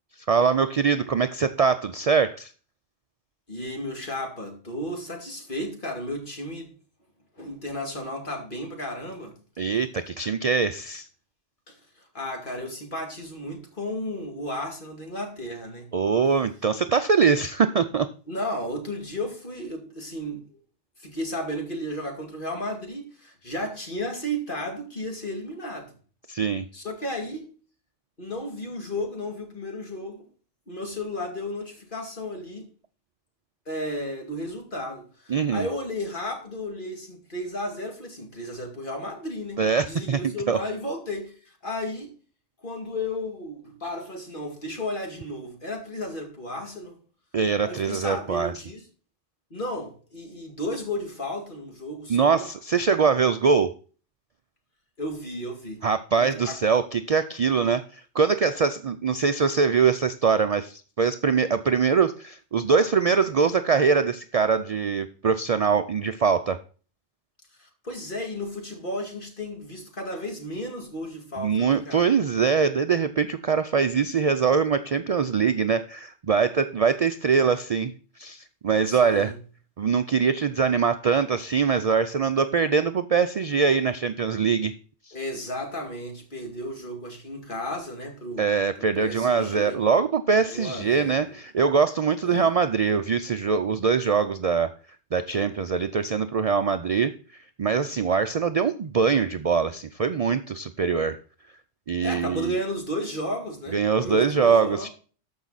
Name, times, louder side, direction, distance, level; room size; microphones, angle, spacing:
voice 1, 0.3-2.5 9.6-11.1 15.9-18.1 26.3-26.6 35.3-35.7 39.6-40.2 40.5-40.6 47.3-48.5 52.1-53.7 55.8-66.6 71.4-77.9 78.2-79.3 79.8-84.7 88.4-94.7 95.1-97.1 97.6-101.2 101.9-102.5 103.7-104.9, right 5 dB, 70° right, 0.3 m, -23 dB
voice 2, 3.5-6.7 7.4-9.4 11.7-15.9 18.3-20.6 21.0-25.9 26.7-27.5 28.2-30.3 30.7-32.7 33.7-42.1 42.6-47.0 47.6-48.8 49.5-52.5 55.0-55.9 56.1-56.8 67.6-72.1 78.9-79.4 85.1-88.5 89.0-89.8 90.4-91.4 92.2-92.5 102.0-104.9, left 1 dB, 45° left, 2.4 m, -33 dB
13.5 x 5.6 x 4.0 m
omnidirectional pair, 1.3 m